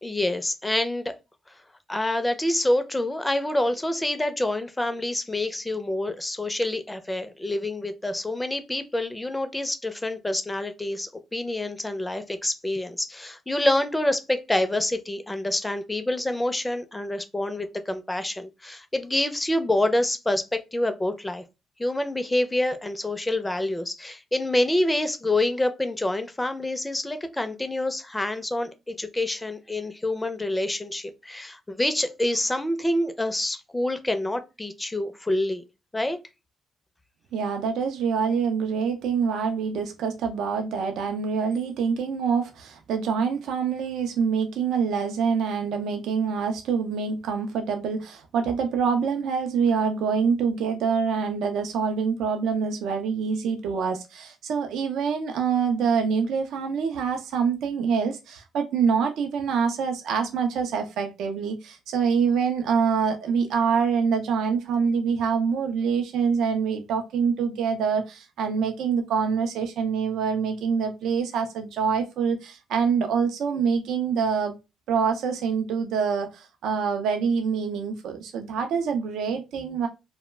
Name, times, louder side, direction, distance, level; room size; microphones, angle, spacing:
voice 1, 0.0-1.1 1.9-21.4 21.8-35.6 35.9-36.2, left 1 dB, 15° left, 0.4 m, -27 dB
voice 2, 37.3-74.6 74.9-79.9, right 6 dB, 80° right, 0.4 m, -25 dB
2.2 x 2.1 x 3.1 m
cardioid pair, 90°, 0 cm